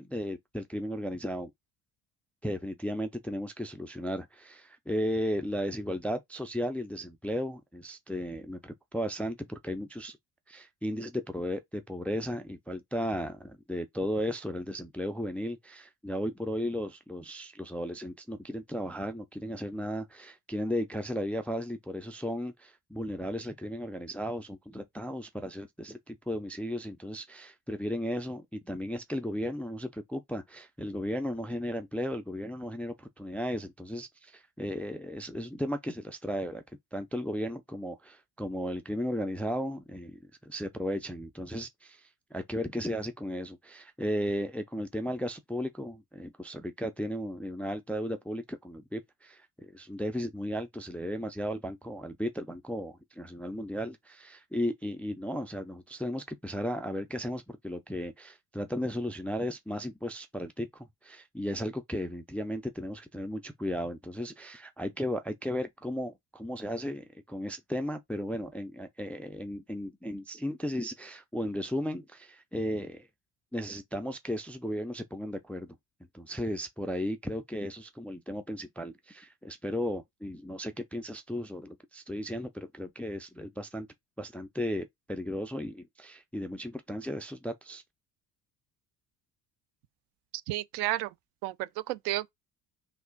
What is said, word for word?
eh, del crimen organizado, que definitivamente tenemos que solucionar. Eh, la desigualdad social y el desempleo, este, me preocupa bastante porque hay muchos índices de, prove- de pobreza y falta de todo esto, era el desempleo juvenil. Ya hoy por hoy los, los, los adolescentes no quieren trabajar, no quieren hacer nada, quieren dedicarse a la vida fácil y por eso son vulnerables al crimen organizado, son contratados para hacer este tipo de homicidios y entonces prefieren eso. Y también es que el gobierno no se preocupa, el gobierno no genera empleo, el gobierno no genera oportunidades, entonces eh, es, es un tema que se las trae, ¿verdad? Que tanto el gobierno como, como el crimen organizado eh, se aprovechan. Entonces, hay que ver qué se hace con eso. Eh, eh, con el tema del gasto público, eh, Costa Rica tiene un- una alta deuda pública con el B I P. eh, Es un déficit muy alto, se le debe demasiado al banco, al B I T, al Banco Internacional Mundial. Y, y, y no, o sea, nosotros tenemos que empezar a, a ver qué hacemos porque lo que tratan de solucionar es más impuestos para el tico y es algo que definitivamente tenemos que tener mucho cuidado. Entonces, hay que, hay que ver cómo, cómo se hace eh, con este tema, pero bueno, en, eh, en, en, en síntesis o en resumen, eh, necesitamos que estos gobiernos se pongan de acuerdo. Entonces, por ahí creo que eso es como el tema principal. Espero, y no sé qué piensas tú sobre lo que te estoy diciendo, pero creo que es, es bastante, bastante peligroso y, y de mucha importancia de estos datos. Sí, claro, concuerdo contigo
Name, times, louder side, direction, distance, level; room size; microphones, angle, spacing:
voice 1, 0.0-1.5 2.4-10.2 10.5-36.6 36.9-73.1 73.5-75.8 76.1-83.9 84.2-87.8, equal, 5° left, 0.3 m, -35 dB
voice 2, 90.5-91.1 91.4-92.3, right 16 dB, 55° right, 0.5 m, -32 dB
3.2 x 2.4 x 3.7 m
figure-of-eight pair, 60°, 48 cm